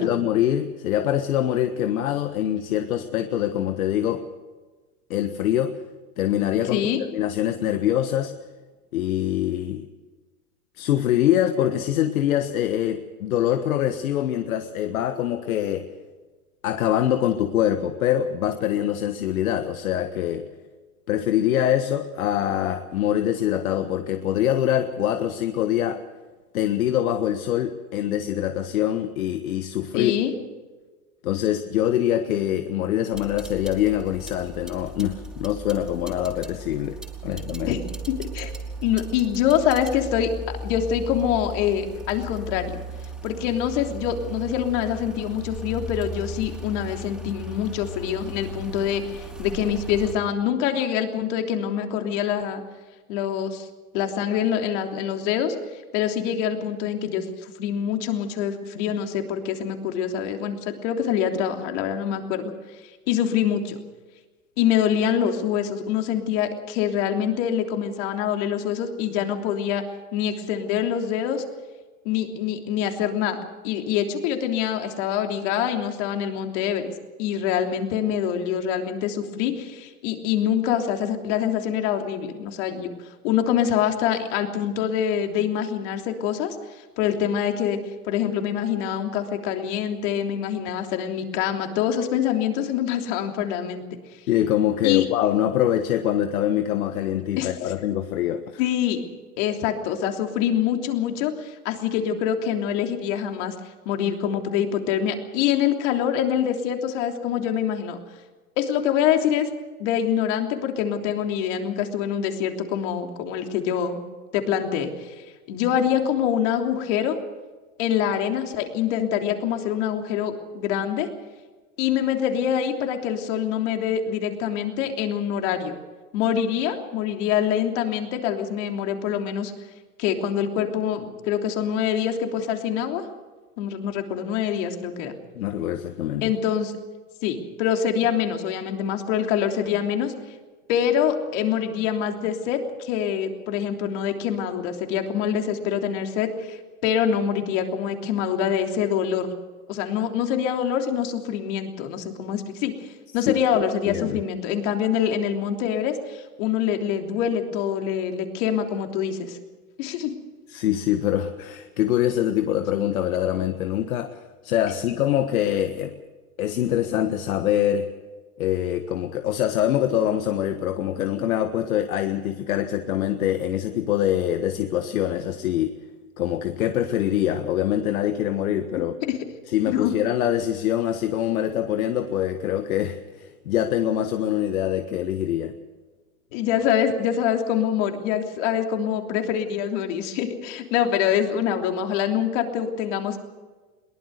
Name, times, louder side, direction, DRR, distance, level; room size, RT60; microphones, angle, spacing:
voice 1, 0.0-4.2 5.1-5.8 6.2-6.8 7.1-8.3 8.9-9.9 10.8-15.9 16.6-20.4 21.1-26.0 26.5-30.1 31.2-37.0 37.2-37.8 94.3-98.4 135.3-136.3 153.3-153.4 153.9-154.2 160.5-166.0 166.4-167.9 168.4-175.7 176.2-178.9 179.5-185.5, left 11 dB, 70° left, 8 dB, 1.5 m, -24 dB
voice 2, 29.9-30.3 37.3-37.8 38.1-38.5 38.8-42.8 43.2-49.0 49.4-52.6 53.1-53.7 53.9-55.5 55.9-57.2 57.6-62.5 63.1-63.8 64.6-69.8 70.1-71.4 72.0-73.4 73.6-76.9 77.2-82.9 83.2-86.6 87.0-87.8 88.0-93.9 94.8-95.1 97.4-97.7 98.6-99.0 99.4-103.5 103.8-108.0 108.6-109.5 109.8-114.0 114.3-115.1 115.5-117.2 117.8-121.1 121.8-125.7 126.1-129.5 130.0-133.0 133.6-135.1 136.2-136.7 137.2-140.1 140.7-149.3 149.7-152.7 153.1-159.4 159.8-160.1 179.0-179.2 179.7-179.9 186.3-193.2, left 9 dB, 55° left, 4 dB, 3.3 m, -25 dB
sound 1, 33.1-50.2, equal, ahead, 3.8 m, -37 dB
22.5 x 19.0 x 6.6 m, 1.3 s
hypercardioid pair, 110°, 43 cm